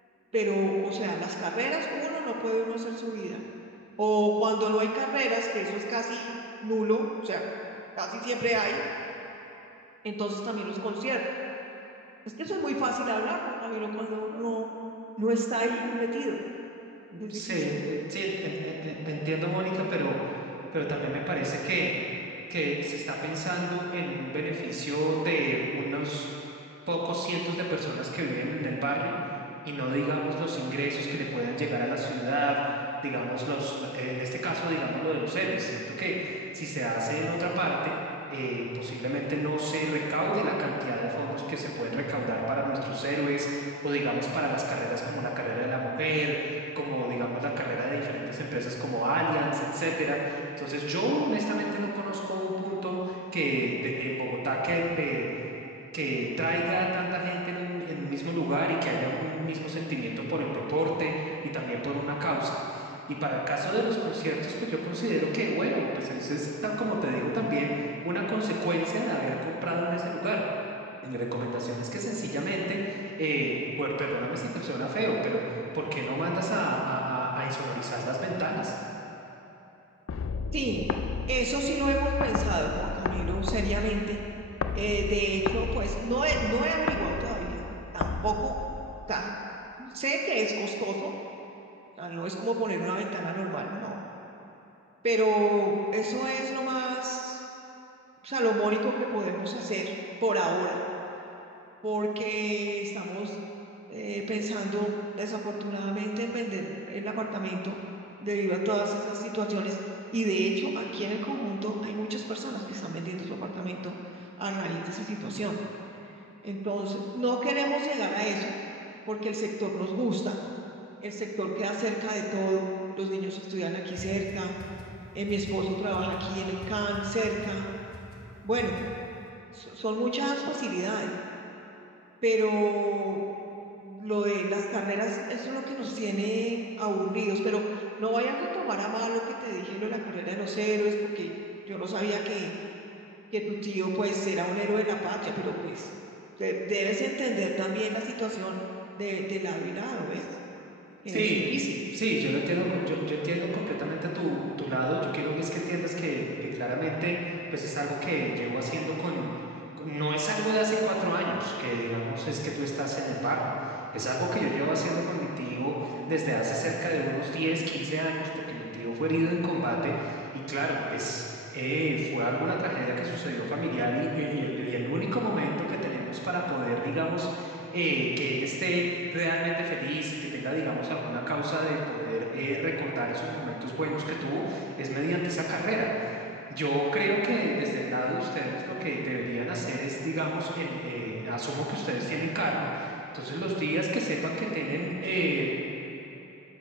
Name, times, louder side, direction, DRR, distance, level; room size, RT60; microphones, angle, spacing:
voice 1, 0.3-3.4 4.0-6.4 6.6-7.4 8.0-8.8 10.0-11.2 12.4-14.7 15.2-16.4 17.2-17.8 80.5-80.8 81.3-84.2 84.7-87.6 87.9-88.6 89.1-89.3 89.8-91.1 92.0-94.0 95.0-97.4 98.2-99.9 100.2-100.8 101.8-103.4 103.9-104.9 105.2-107.8 108.2-109.8 110.1-115.6 116.4-118.5 119.1-120.4 121.0-122.7 123.0-124.5 125.1-127.7 128.4-128.8 129.5-131.1 132.2-133.2 133.8-141.3 141.7-142.5 143.3-145.9 146.4-148.6 149.0-150.2 151.0-151.7, right 1 dB, 30° right, 1 dB, 0.8 m, -29 dB
voice 2, 17.1-20.2 20.7-21.9 22.5-26.3 26.9-29.1 29.6-37.9 38.3-55.3 55.9-70.4 71.0-78.7 151.1-151.6 151.9-157.2 157.5-159.3 159.8-171.2 171.5-186.2 186.5-195.5, right 1 dB, 50° right, -2 dB, 1.3 m, -30 dB
sound 1, 80.1-89.1, left 4 dB, 80° left, 0.4 m, -33 dB
sound 2, 124.0-124.1 124.3-124.4 124.6-124.8 125.3-125.5 125.9-126.2 126.6-126.7 126.9-127.0 127.2-127.5 127.9-128.2 128.6-128.8, left 1 dB, 45° left, 1.0 m, -42 dB
8.6 x 6.9 x 5.4 m, 3.0 s
head